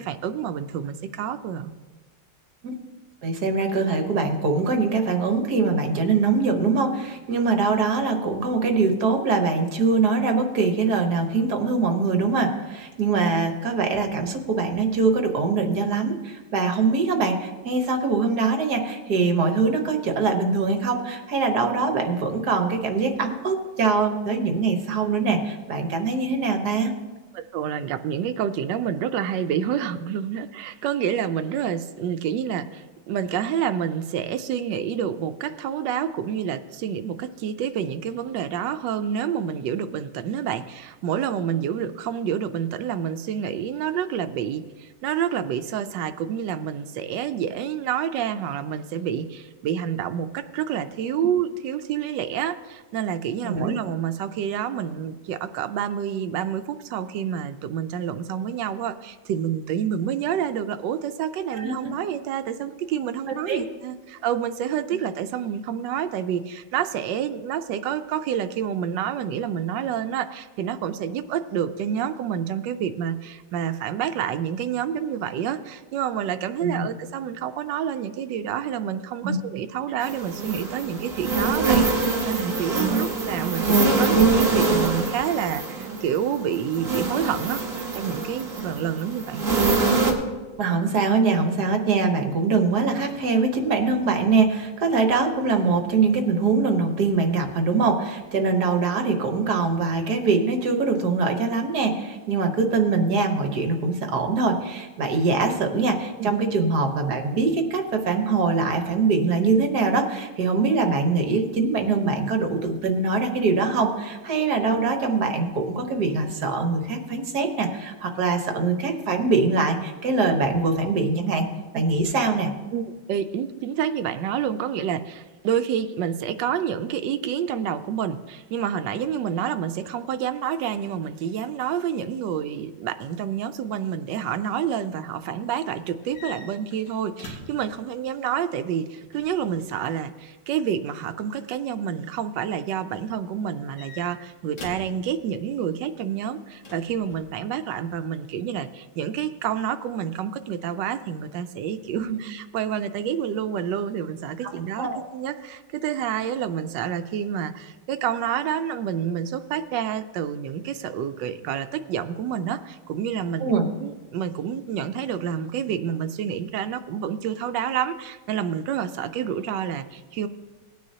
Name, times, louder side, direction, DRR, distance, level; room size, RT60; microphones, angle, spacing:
voice 1, 0.0-1.7 27.3-87.6 87.9-89.5 106.2-106.3 122.7-163.5 163.8-170.3, right 9 dB, 80° right, 8 dB, 1.2 m, -28 dB
voice 2, 3.2-26.9 53.4-53.8 61.5-61.7 63.5-63.6 76.6-76.9 79.2-79.3 82.9-83.0 88.6-88.7 90.6-121.5 121.7-122.5 151.9-152.2 154.8-155.0 163.4-163.7, right 4 dB, 65° right, 5 dB, 1.6 m, -23 dB
sound 1, 80.0-90.1, right 3 dB, 35° right, 1.6 m, -24 dB
sound 2, 136.0-137.7 139.0-139.7 141.2-141.6 143.4-145.0 146.6-147.3, left 2 dB, 80° left, 2.8 m, -43 dB
18.5 x 9.4 x 2.8 m, 1.3 s
omnidirectional pair, 1.9 m